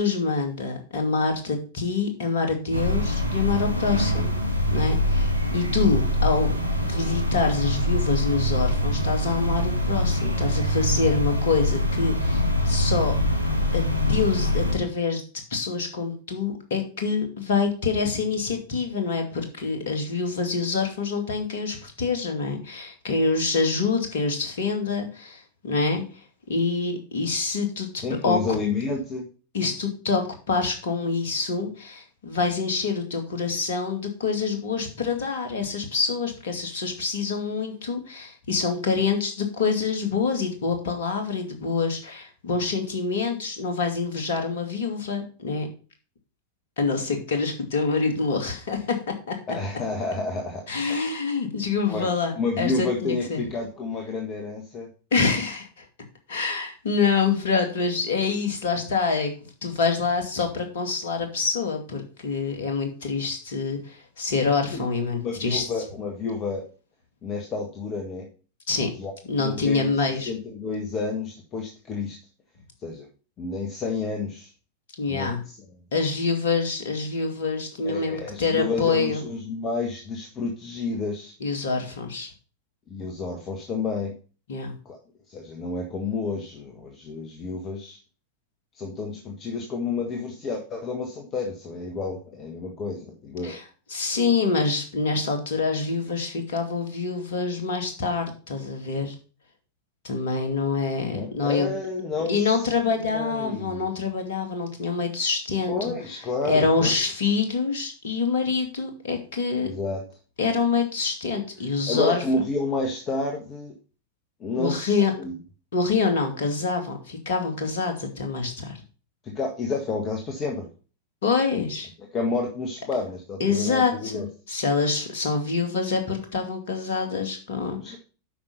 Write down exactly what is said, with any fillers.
nos manda amar-te a ti, amar a Deus e amar ao próximo, não é? E tu, ao visitares as viúvas e os órfãos, estás a amar o próximo, estás a fazer uma coisa que só a Deus, através de pessoas como tu, é que vai ter essa iniciativa, não é? Porque as viúvas e os órfãos não têm quem os proteja, não é? Quem os ajude, quem os defenda, não é? E, e se tu te e se tu te ocupares com isso, vais encher o teu coração de coisas boas para dar a essas pessoas, porque essas pessoas precisam muito e são carentes de coisas boas e de boa palavra e de boas, bons sentimentos. Não vais invejar uma viúva, né? A não ser que queiras que o teu marido morra. Desculpa falar. Uma viúva que tenha ficado com uma grande herança. Não, pronto, mas é isso, lá está, é que tu vais lá só para consolar a pessoa, porque é muito triste ser órfão e muito uma triste. Viúva, uma viúva nesta altura, né? Sim, já, não tinha meios. sessenta e dois anos depois de Cristo, ou seja, nem cem anos. Yeah. Nem cem. As viúvas, as viúvas tinham é, mesmo que ter apoio. As viúvas mais desprotegidas. E os órfãos. E os órfãos também. Yeah. Claro. Ou seja, não é como hoje. Hoje as viúvas são tão desprotegidas como uma divorciada ou uma solteira. Só é igual, é a mesma coisa. Igual. Sim, mas nesta altura as viúvas ficavam viúvas mais tarde, estás a ver? Também não é... Não é, é não, e não trabalhavam, não trabalhavam, não tinham meio de sustento. Pois, claro, eram pois. Os filhos e o marido é que Exato. Eram meio de sustento. E os Agora, órfãos... morriam mais tarde... Morriam, morriam não, casavam, ficavam casados até mais tarde. Fica, exato, ficavam casados para sempre. Pois. É que a morte nos separa. Exato. Se elas são viúvas é porque estavam casadas com...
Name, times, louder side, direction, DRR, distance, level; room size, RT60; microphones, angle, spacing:
voice 1, 0.0-4.3 4.7-6.6 6.8-13.1 13.7-15.2 15.5-26.0 26.5-27.9 28.2-28.4 29.5-45.7 46.8-49.4 50.7-53.4 55.1-55.9 56.3-59.3 59.6-65.7 68.7-68.9 69.3-70.3 75.0-75.4 75.9-79.2 81.4-82.3 84.5-84.7 93.4-93.6 93.9-99.1 100.0-101.7 102.2-105.7 106.4-109.7 110.4-112.2 114.6-115.1 115.7-118.8 121.2-121.9 123.4-128.0, left 4 dB, 60° left, 5 dB, 2.3 m, -26 dB
sound 1, 2.7-14.8, left 1 dB, 90° left, 2.4 m, -24 dB
voice 2, 28.0-29.3 49.5-50.6 50.9-51.1 51.9-54.9 64.7-64.9 65.2-66.6 67.2-68.3 69.0-69.1 69.4-70.0 70.3-72.2 72.8-73.1 73.4-74.5 75.1-75.6 77.8-81.3 82.9-84.1 84.9-85.0 85.3-88.0 88.7-93.5 101.1-102.7 103.0-103.8 105.7-106.9 109.6-110.0 111.9-113.8 114.4-115.3 119.2-120.7 122.1-124.3 127.8-128.0, left 3 dB, 30° left, 2 dB, 1.6 m, -30 dB
8.6 x 6.0 x 5.4 m, 0.37 s
figure-of-eight pair, 90°, 0 cm